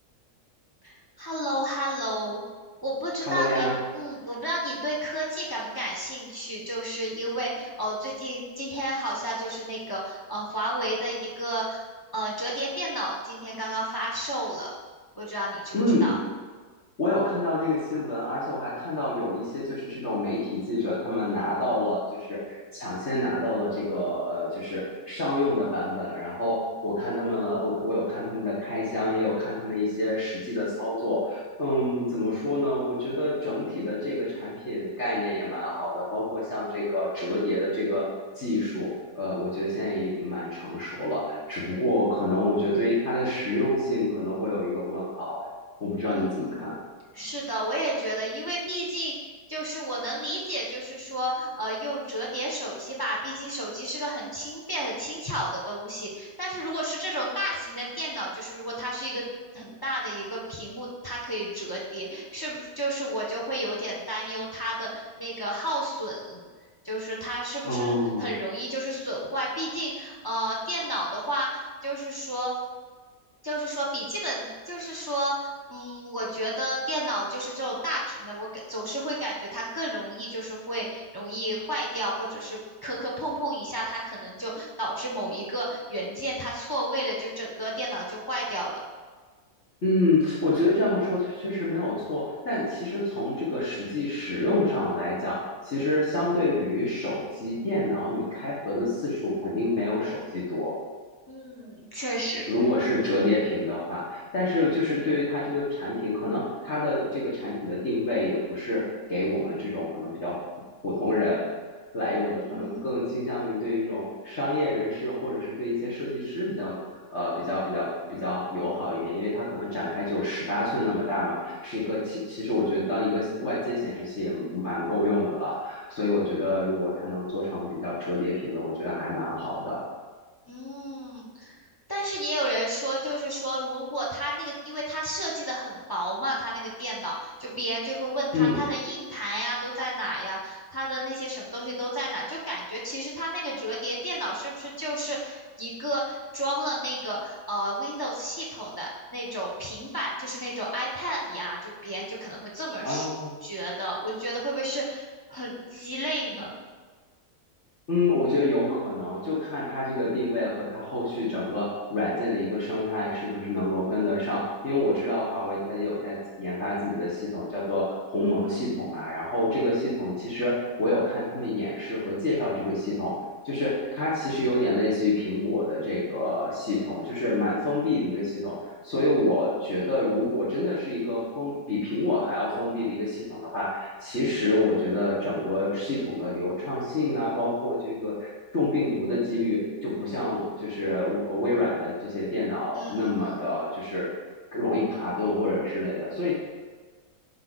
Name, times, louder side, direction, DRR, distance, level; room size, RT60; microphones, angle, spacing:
voice 1, 0.8-2.4 2.8-3.7 3.9-11.8 12.1-14.7 15.2-16.2 46.1-46.7 47.1-59.3 59.5-66.4 66.8-72.5 73.4-88.8 101.3-102.4 112.4-113.1 130.5-131.6 131.9-153.1 153.4-156.6 192.7-193.2, right 1 dB, 15° left, -4 dB, 1.0 m, -32 dB
voice 2, 3.2-3.8 15.7-16.1 17.0-38.0 38.4-45.5 45.8-46.8 67.6-68.2 89.8-100.7 102.5-108.8 109.1-110.3 110.8-111.4 111.9-116.8 117.1-129.8 138.3-138.6 152.8-153.3 157.9-173.1 173.4-194.1 194.5-196.3, left 2 dB, 45° left, -8 dB, 1.7 m, -27 dB
10.5 x 3.8 x 4.0 m, 1.4 s
omnidirectional pair, 1.6 m